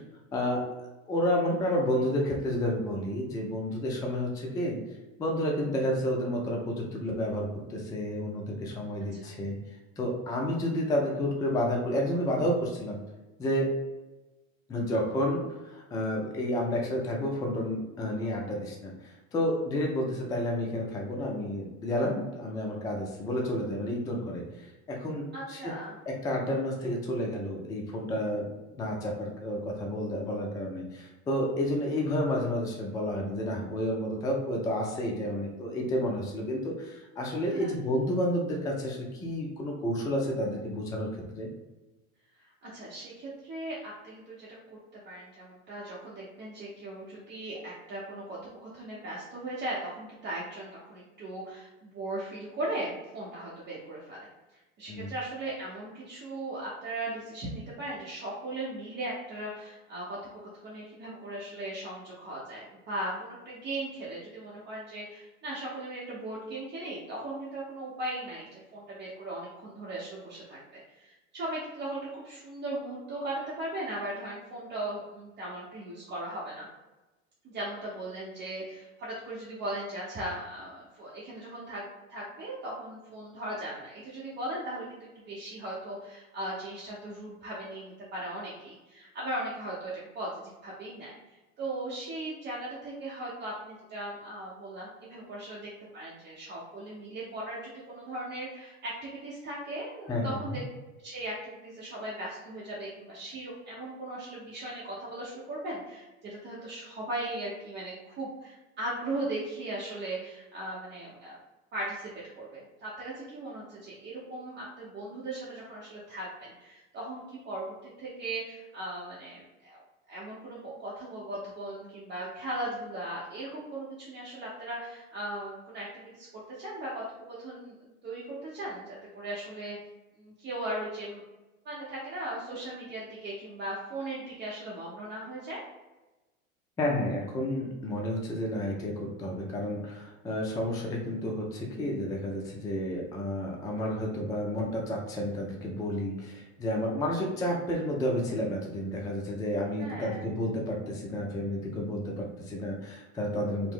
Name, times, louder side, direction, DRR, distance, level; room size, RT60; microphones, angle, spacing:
voice 1, 0.3-0.6 1.1-4.8 5.2-9.6 10.0-13.0 13.4-13.7 14.7-25.7 26.1-28.5 28.7-41.5 54.9-55.1 100.1-100.6 136.8-153.7, left 1 dB, 10° left, -1 dB, 0.3 m, -31 dB
voice 2, 25.3-26.0 37.4-37.8 42.4-54.3 54.8-60.2 60.6-76.7 77.4-91.1 91.6-100.6 101.0-111.4 111.7-119.8 120.1-127.8 128.0-129.8 130.2-131.2 131.6-135.6 149.8-150.2, right 1 dB, 25° right, -7 dB, 0.7 m, -38 dB
2.8 x 2.0 x 3.6 m, 1.1 s
hypercardioid pair, 105°, 40 cm